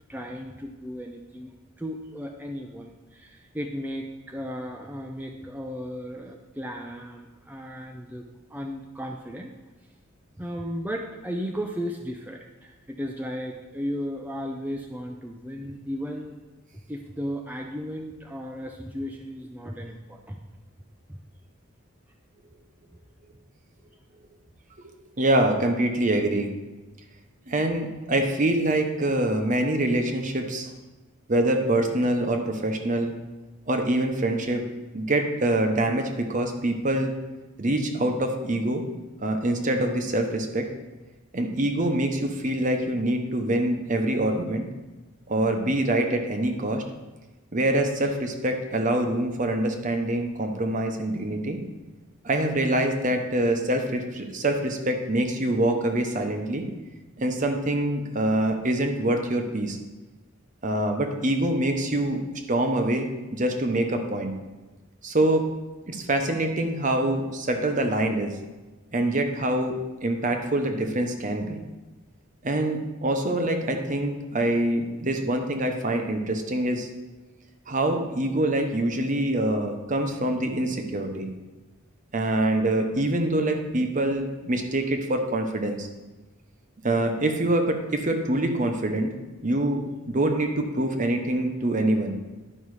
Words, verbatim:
trying to prove anything to uh, anyone. It make uh, uh, make our calm and unconfident. Um, but a ego feels different. It is like you always want to win, even if the argument or a situation is not an important. Yeah, completely agree. And I feel like uh, many relationships, whether personal or professional or even friendship, get uh, damaged because people reach out of ego uh, instead of the self respect. And ego makes you feel like you need to win every argument or be right at any cost, whereas self respect allows room for understanding, compromise, and dignity. I have realized that uh, self self respect makes you walk away silently, and something uh, isn't worth your peace. Uh, but ego makes you storm away just to make a point. So it's fascinating how subtle the line is, and yet how impactful the difference can be. And also, like I think I this one thing I find interesting is how ego like usually uh, comes from the insecurity, and uh, even though like people mistake it for confidence, uh, if you are but if you're truly confident, you don't need to prove anything to anyone.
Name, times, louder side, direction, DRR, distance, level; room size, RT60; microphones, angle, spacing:
voice 1, 0.1-8.2 8.5-9.5 10.4-16.4 16.9-20.4 21.1-21.2, equal, 10° right, 1 dB, 0.5 m, -35 dB
voice 2, 25.2-26.5 27.5-30.7 31.3-33.1 33.7-34.6 34.9-37.1 37.6-38.9 39.2-40.7 41.3-44.7 45.3-46.8 47.5-51.6 52.2-56.7 57.2-59.8 60.6-62.2 62.5-64.3 65.0-65.5 65.9-68.3 68.9-71.6 72.4-76.9 77.7-81.3 82.1-85.9 86.8-89.1 89.4-92.2, right 1 dB, 40° right, 5 dB, 0.9 m, -25 dB
11.0 x 5.4 x 4.8 m, 1.2 s
head